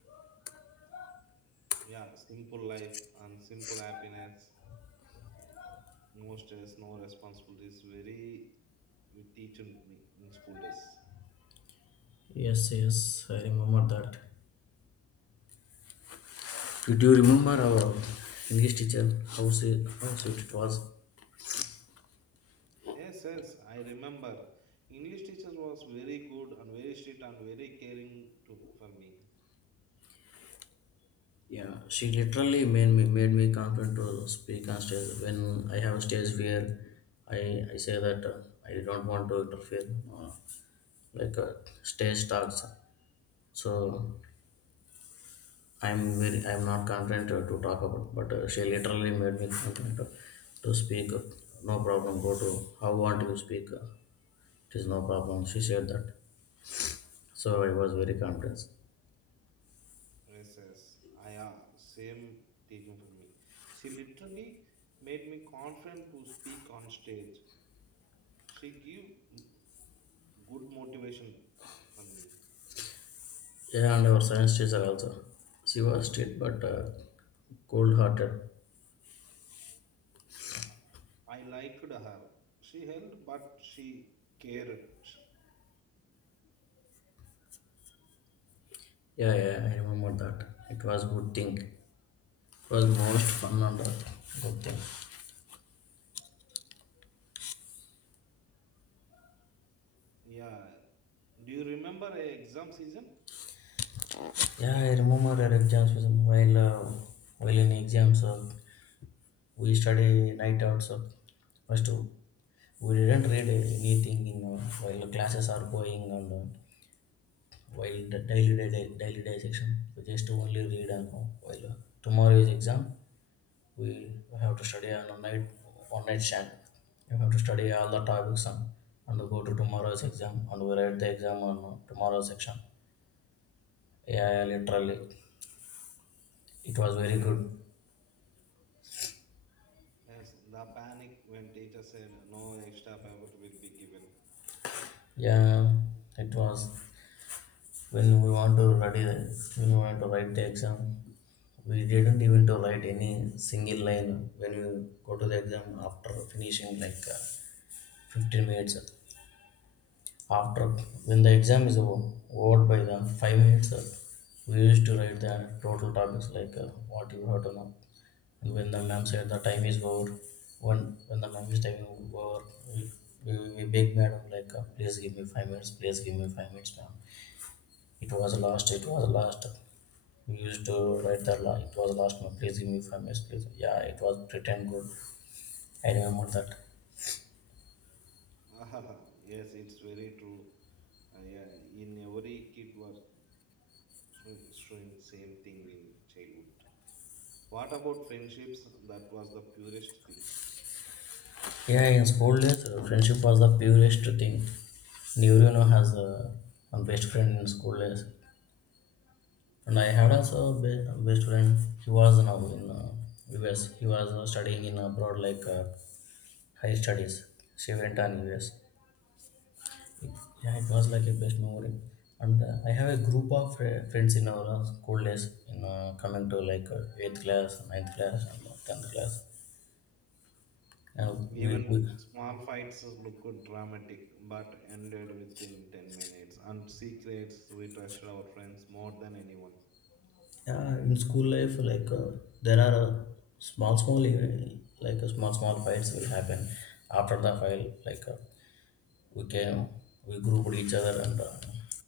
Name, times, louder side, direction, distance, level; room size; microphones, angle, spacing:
voice 1, 0.1-1.2 1.7-1.9 3.6-4.3 5.3-5.8 10.3-10.9 12.3-14.3 16.1-21.0 21.4-21.8 22.8-23.0 28.6-28.7 30.3-30.6 31.5-37.0 37.3-40.4 41.1-42.8 43.5-44.2 45.8-53.9 54.7-56.1 56.6-57.0 57.4-58.7 63.6-63.8 71.6-71.8 72.7-73.0 73.7-75.3 75.7-77.1 77.7-78.5 79.6-79.7 80.3-80.7 88.8-88.9 89.2-91.8 92.6-95.2 97.4-97.5 103.3-107.1 107.4-108.8 109.6-111.1 111.7-112.2 112.8-116.6 117.7-123.0 123.8-126.6 127.1-128.7 129.1-132.6 134.1-135.2 136.6-137.6 138.8-139.2 144.5-147.5 147.9-151.1 151.6-157.4 157.7-159.5 160.3-164.0 164.5-167.8 168.4-170.2 170.6-172.9 173.2-177.5 178.0-179.6 180.3-185.6 185.8-186.6 187.0-187.2 200.3-206.4 206.7-208.3 209.7-215.8 216.6-217.3 217.6-218.6 219.6-221.9 222.2-229.2 230.9-231.9 236.0-236.1 240.2-243.1 243.4-248.3 249.1-251.8, left 9 dB, 50° left, 0.7 m, -29 dB
voice 2, 1.8-4.5 5.4-5.5 6.1-8.5 9.1-11.0 22.9-29.2 60.3-62.4 62.7-64.6 65.0-67.4 68.5-69.5 70.4-71.4 72.0-72.3 81.3-82.3 82.6-84.1 84.4-85.2 100.2-100.8 101.4-103.1 137.1-137.4 140.0-144.1 188.5-190.5 191.1-193.0 194.1-196.5 197.5-200.3 225.9-226.2 231.3-231.7 232.1-239.6, right 6 dB, 75° right, 2.6 m, -46 dB
18.5 x 6.6 x 5.3 m
cardioid pair, 90°, 30 cm